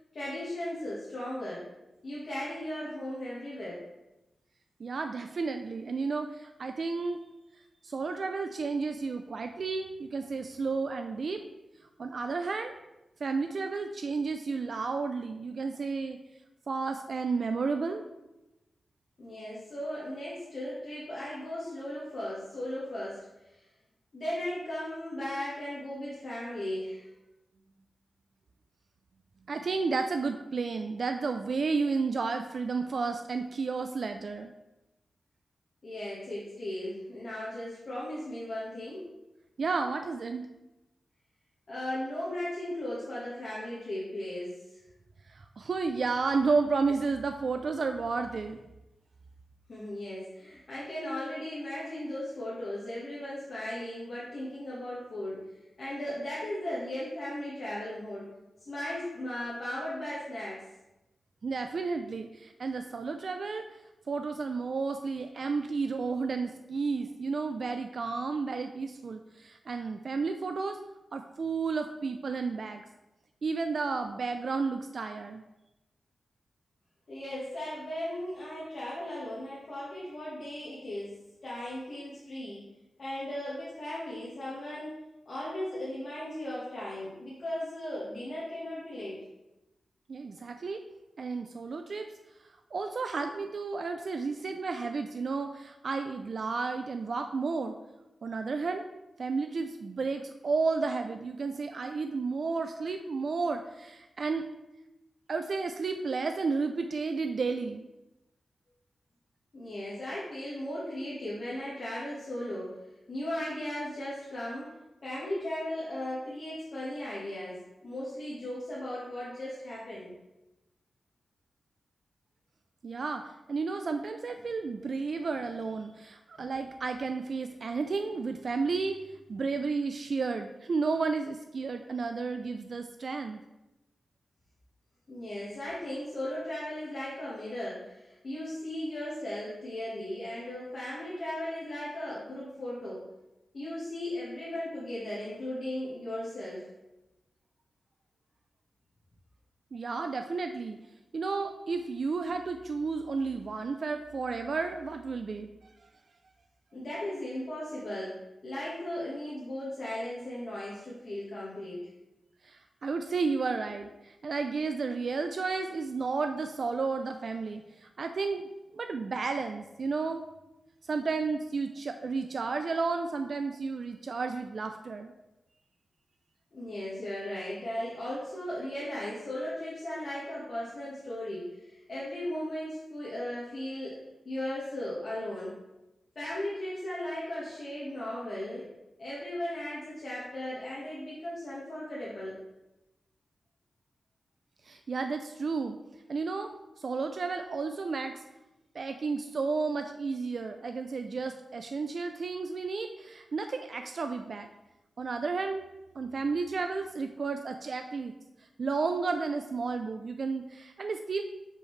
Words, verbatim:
traditions stronger. You carry your home everywhere. Yeah, definitely. And you know, I think solo travel changes you quietly, you can say slow and deep. On other hand, family travel changes you loudly, you can say fast and memorable. Yes, so next uh, trip I go solo first, solo first. Then I come back and go with family. I think that's a good plan. That's the way you enjoy freedom first and chaos later. Yes, it's deal. Now just promise me one thing. Yeah, what is it? Uh, no matching clothes for the family trip, please. Oh, yeah, no promises. The photos are worth it. Yes, I can already imagine those photos. Everyone smiling but thinking about food. And uh, that is the real family travel mode. Smiles uh, powered by snacks. Definitely. And the solo travel photos are mostly empty road and skis, you know, very calm, very peaceful. And family photos are full of people and bags. Even the background looks tired. Yes, and when I travel alone, I forget what day it is. Time feels free. And uh, with family, someone always reminds you of time because uh, dinner cannot be late. Yeah, exactly. And in solo trips, also help me to, I would say, reset my habits. You know, I eat light and walk more. On other hand, family trips breaks all the habit. You can say I eat more, sleep more, and I would say I sleep less and repeat it daily. Yes, I feel more creative when I travel solo. New ideas just come. Family travel uh, creates funny ideas, mostly jokes about what just happened. Yeah, and you know, sometimes I feel braver alone. Uh, Like I can face anything with family. Bravery is shared. No one is scared. Another gives the strength. Yes, I think solo travel is like a mirror. You see yourself clearly, and uh, family travel is like a group photo. You see everyone together, including yourself. Yeah, definitely. You know, if you had to choose only one for forever, what will be? That is impossible. Life uh, needs both silence and noise to feel complete. I would say you are right. And I guess the real choice is not the solo or the family. I think, but balance, you know. Sometimes you ch- recharge alone, sometimes you recharge with laughter. Yes, you are right. I also realize solo trips are like a personal story. Every moment f- uh, feel yours uh, alone. Family trips are like a shared novel. Everyone adds a chapter and it becomes unforgettable. Yeah, that's true. And you know, solo travel also makes packing so much easier. I can say just essential things we need, nothing extra we pack. On other hand, on family travels requires a checklist longer than a small book. You can and still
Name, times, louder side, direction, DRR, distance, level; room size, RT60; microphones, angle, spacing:
voice 1, 0.1-1.6 2.0-3.8 19.2-23.6 24.1-27.1 35.8-39.1 41.7-44.8 49.7-55.5 55.8-58.3 58.7-60.6 77.1-81.1 81.4-82.6 83.0-84.9 85.2-89.1 109.5-114.7 115.0-120.1 135.1-143.1 143.5-146.6 156.7-161.8 176.5-185.5 186.1-188.7 189.0-192.3, left 1 dB, 45° left, -8 dB, 1.5 m, -37 dB
voice 2, 4.8-7.2 7.8-11.4 12.0-12.7 13.2-16.2 16.7-18.0 29.5-34.5 39.6-40.5 45.3-48.6 61.4-63.6 64.1-70.8 71.1-72.8 73.4-75.4 90.1-90.8 91.2-92.1 92.7-97.7 98.2-98.8 99.2-104.5 105.3-107.9 122.8-129.0 129.3-133.4 149.7-150.8 151.1-155.5 162.4-170.2 170.8-175.1 194.6-195.8 196.1-196.5 196.8-198.2 198.7-204.5 205.0-205.6 206.0-208.1 208.6-211.2, right 4 dB, 55° right, 6 dB, 0.3 m, -32 dB
6.7 x 5.3 x 3.2 m, 0.99 s
wide cardioid pair, 135°, 0 cm